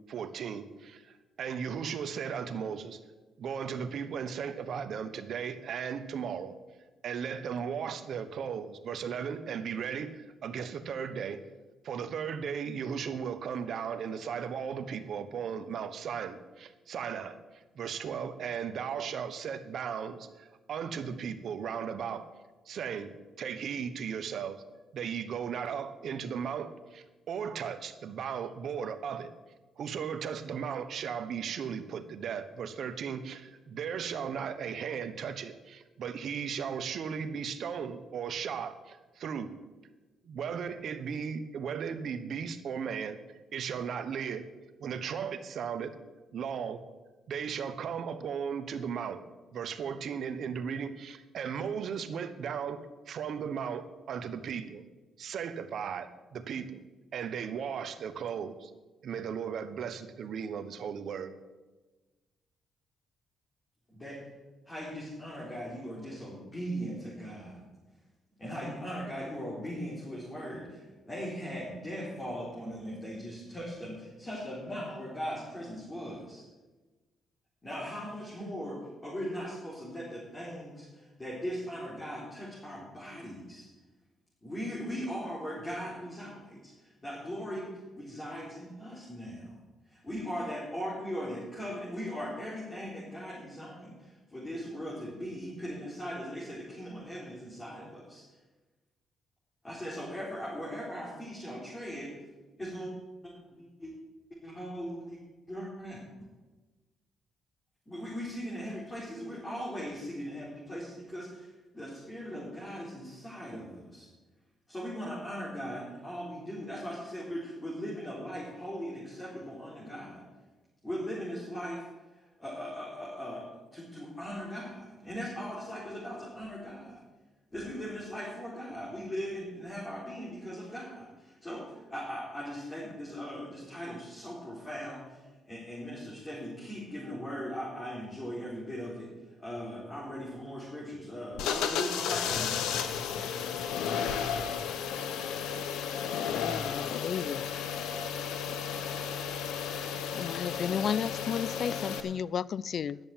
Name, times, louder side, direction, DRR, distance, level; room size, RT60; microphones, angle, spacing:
voice 1, 0.1-3.0 3.4-6.6 7.0-11.4 11.8-22.3 22.7-24.6 24.9-29.3 29.8-39.5 40.2-44.5 44.8-46.0 46.3-46.8 47.3-49.2 49.5-54.8 55.2-56.8 57.1-58.7 59.0-61.4, right 7 dB, 65° right, 10 dB, 1.1 m, -36 dB
voice 2, 63.9-64.2 64.7-67.6 68.4-76.4 77.6-83.7 84.4-87.7 88.0-89.6 89.9-98.2 99.6-102.1 102.6-102.9 103.2-103.9 104.4-105.2 105.4-106.0 107.9-114.1 114.7-120.2 120.8-121.8 122.1-127.0 127.5-139.1 139.4-142.6, equal, 20° left, -6 dB, 4.2 m, -39 dB
sound 1, 141.4-152.0, left 7 dB, 85° left, 1.0 m, -33 dB
voice 3, 146.1-147.5 150.1-153.0, left 7 dB, 55° left, 21 dB, 0.4 m, -33 dB
11.0 x 7.1 x 9.1 m, 1.2 s
cardioid pair, 90°, 0 cm